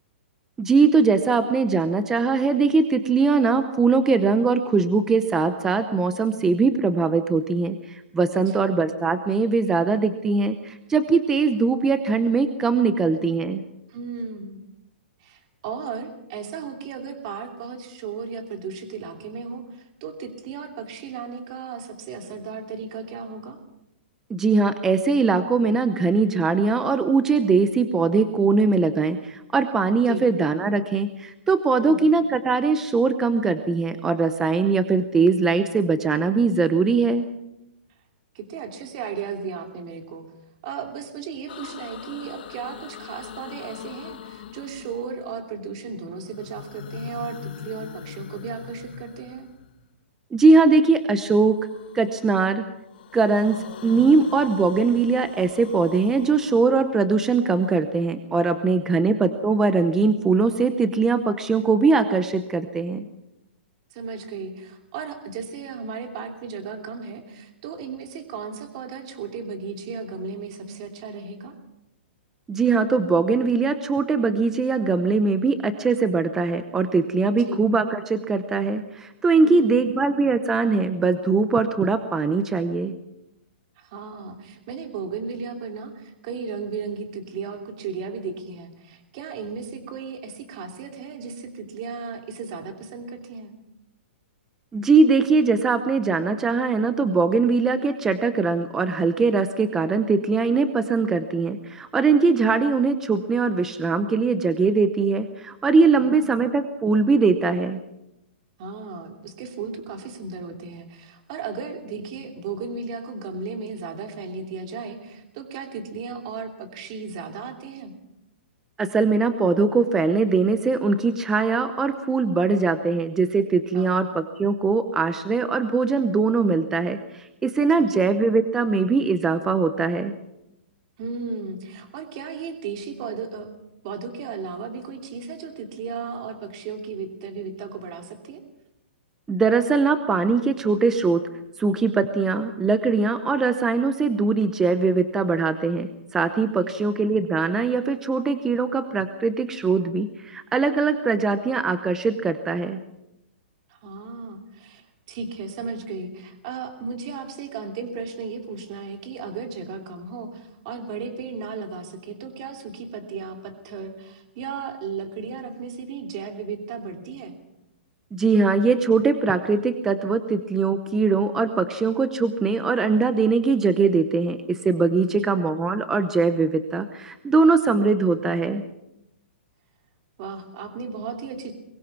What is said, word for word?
जी, तो जैसा आपने जानना चाहा है, देखिए तितलियां ना फूलों के रंग और खुशबू के साथ-साथ मौसम से भी प्रभावित होती हैं। वसंत और अच्छा। बरसात में वे ज़्यादा दिखती हैं, जबकि तेज धूप या ठंड में कम निकलती हैं। हुँ। और ऐसा हो कि अगर पार्क बहुत शोर या प्रदूषित इलाके में हो, तो तितलियाँ और पक्षी लाने का सबसे असरदार तरीका क्या होगा? जी हाँ, ऐसे इलाकों में ना घनी झाड़ियाँ और ऊंचे देसी पौधे कोने में लगाएं और पानी या ठीक फिर है। दाना रखें। तो पौधों की हुँ। ना कतारें शोर कम करती हैं और रसायन या फिर तेज लाइट से बचाना भी ज़रूरी है। कितने अच्छे से आइडियाज़ दिए आपने मेरे को। अ, बस मुझे ये पूछना है कि अब क्या कुछ खास पौधे ऐसे हैं, जो शोर और प्रदूषण दोनों से बचाव करते हैं और तितली और पक्षियों को भी आकर्षित करते हैं? जी हाँ, देखिए अशोक, कचनार, करंस, नीम और बोगनविलिया ऐसे पौधे हैं जो शोर और प्रदूषण कम करते हैं और अपने घने पत्तों व रंगीन फूलों से तितलियां पक्षियों को भी आकर्षित करते हैं। समझ गई। और ह जैसे हमारे पार्क में जगह कम है, तो इनमें से कौन-सा पौधा छोटे बगीचे या गमले में सबसे अच्छा रहेगा? जी हाँ, तो बोगनविलिया छोटे बगीचे या गमले में भी अच्छे से बढ़ता है और तितलियां भी जी। खूब आकर्षित करता है। तो इनकी हुँ। देखभाल भी आसान है, बस धूप और थोड़ा पानी चाहिए। हाँ, मैंने बोगनविलिया पर ना कई रंग-बिरंगी तितलियाँ और कुछ चिड़िया भी देखी हैं। क्या इनमें से कोई ऐसी खासियत है जिससे तितलियाँ इसे ज़्यादा पसंद करती हैं? जी देखिए, जैसा आपने जानना चाहा है ना, तो बोगनविला के चटक रंग और हल्के रस के कारण तितलियां इन्हें पसंद करती हैं और इनकी झाड़ी उन्हें छुपने और विश्राम के लिए जगह देती है और ये लंबे समय तक फूल भी देता है। हाँ, उसके फूल तो काफ़ी सुंदर होते हैं। और अगर देखिए बोगनविलिया को गमले में ज़्यादा फैलने दिया जाए, तो क्या तितलियाँ और पक्षी ज़्यादा आते हैं? असल में ना पौधों को फैलने देने से उनकी छाया और फूल बढ़ जाते हैं, जिससे तितलियां और हाँ। पक्षियों को आश्रय और भोजन दोनों मिलता है। इससे ना समझ जैव गई। विविधता में भी इजाफा होता है। हुँ। और क्या ये देशी पौधों अ, पौधों के अलावा भी कोई चीज़ है जो तितलियाँ और पक्षियों की विविधता विविधता को बढ़ा सकती है? दरअसल ना पानी के छोटे स्रोत, सूखी पत्तियां, लकड़ियां और रसायनों से दूरी जैव विविधता बढ़ाते हैं। साथ ही पक्षियों के लिए दाना या फिर छोटे कीड़ों का प्राकृतिक स्रोत भी अलग-अलग प्रजातियां आकर्षित करता है। हाँ, ठीक है, समझ गई। अ, मुझे आपसे एक अंतिम प्रश्न ये पूछना है कि अगर जगह कम हो और बड़े पेड़ ना लगा सके, तो क्या सूखी पत्तियाँ, पत्थर या लकड़ियाँ रखने से भी जैव विविधता बढ़ती है? जी हाँ, ये छोटे प्राकृतिक तत्व तितलियों, कीड़ों और पक्षियों को छुपने और अंडा देने की जगह देते हैं। इससे बगीचे का माहौल और जैव विविधता दोनों समृद्ध होता है। वाह! आपने बहुत ही अच्छी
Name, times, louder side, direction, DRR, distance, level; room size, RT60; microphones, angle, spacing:
voice 1, 0.6-13.6 24.3-37.3 50.3-51.6 51.9-52.6 53.1-53.6 53.8-63.0 72.5-82.9 94.7-107.8 118.8-130.1 139.3-141.2 141.6-152.8 168.1-178.6, right 4 dB, 5° right, 10 dB, 0.7 m, -21 dB
voice 2, 8.3-8.7 13.9-14.6 15.2-23.6 30.1-30.3 31.8-32.0 38.3-40.3 40.6-49.5 58.9-59.0 63.9-71.5 77.4-77.6 79.4-80.0 83.8-93.5 106.0-106.4 108.6-117.9 123.7-124.0 127.9-128.0 131.0-133.5 133.8-138.4 146.8-146.9 153.7-167.4 175.2-175.3 180.2-181.5, right 5 dB, 30° right, 5 dB, 2.8 m, -35 dB
sound 1, 41.5-45.4 46.2-49.9 51.3-52.4 52.8-57.8, left 9 dB, 50° left, 1.9 m, -42 dB
23.0 x 20.0 x 6.0 m, 0.87 s
hypercardioid pair, 170°, 6 cm